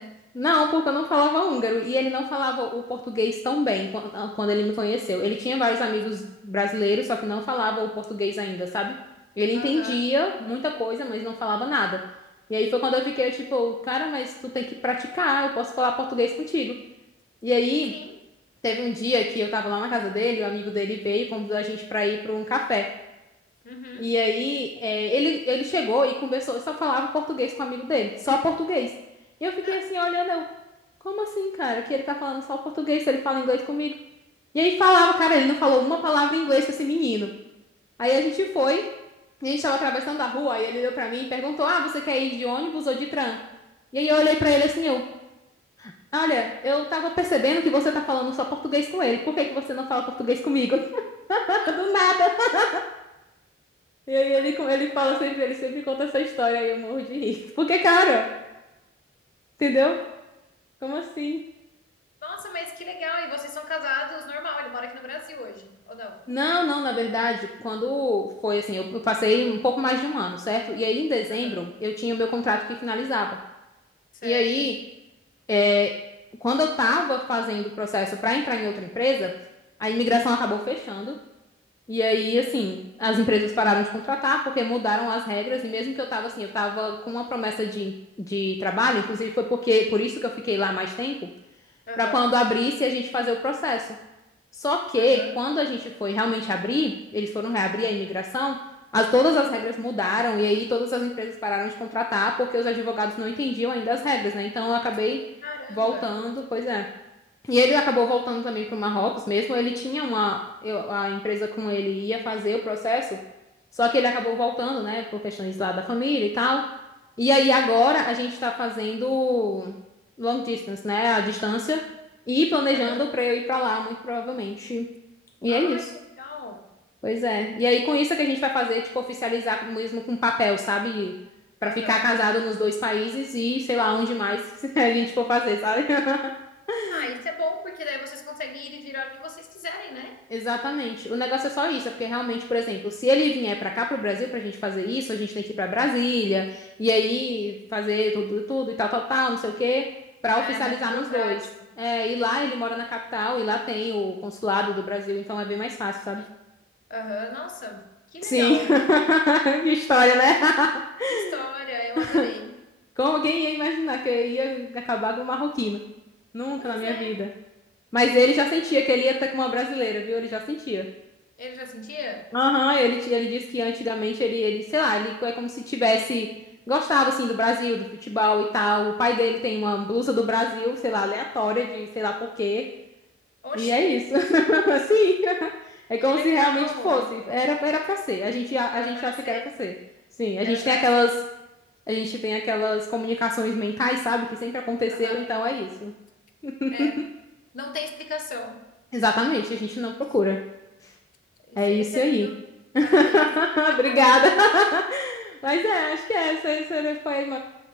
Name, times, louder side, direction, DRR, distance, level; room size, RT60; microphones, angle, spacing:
voice 1, 0.4-9.0 9.4-12.0 12.5-16.8 17.4-17.9 18.6-22.8 24.0-28.9 29.4-30.4 31.0-33.9 34.5-37.3 38.0-38.8 39.4-43.4 43.9-45.0 45.8-51.0 51.3-52.8 54.1-58.3 59.6-60.0 60.8-61.4 66.3-73.3 74.2-74.7 75.5-75.9 76.4-79.3 79.8-81.2 81.9-87.9 88.3-91.2 92.0-93.8 94.6-98.6 98.9-105.2 105.7-106.9 107.5-113.2 113.7-116.6 117.2-119.8 120.2-121.8 122.3-124.9 125.4-125.9 127.0-131.1 131.6-136.3 136.7-137.0 140.3-149.9 150.2-151.4 151.8-156.2 158.2-160.7 161.0-161.4 162.0-162.3 163.0-165.8 166.3-167.3 167.9-170.9 172.3-176.3 176.7-182.7 183.6-189.7 190.2-191.1 191.9-195.9 196.4-196.9 198.9-200.4 201.6-202.3 202.7-207.4, left 2 dB, 20° left, 3 dB, 0.3 m, -24 dB
voice 2, 9.5-10.0 17.9-18.2 23.6-24.1 29.6-29.8 44.2-44.3 51.5-51.8 52.2-52.4 54.3-54.6 54.9-55.2 62.2-66.3 71.3-71.7 74.2-74.7 80.0-80.4 91.9-92.3 95.0-95.3 105.4-106.1 117.5-117.6 122.7-123.0 125.5-125.9 126.2-126.7 131.6-132.1 136.9-140.2 150.4-151.5 156.2-156.3 156.9-158.7 161.1-162.5 166.6-167.1 171.4-172.3 183.4-183.7 186.1-187.1 188.7-189.5 190.4-191.1 194.9-195.2 196.7-197.1 197.5-198.7 201.5-202.4 202.8-203.3 203.7-204.0 205.4-205.6, left 3 dB, 50° left, 7 dB, 0.7 m, -33 dB
8.0 x 3.1 x 5.7 m, 0.98 s
head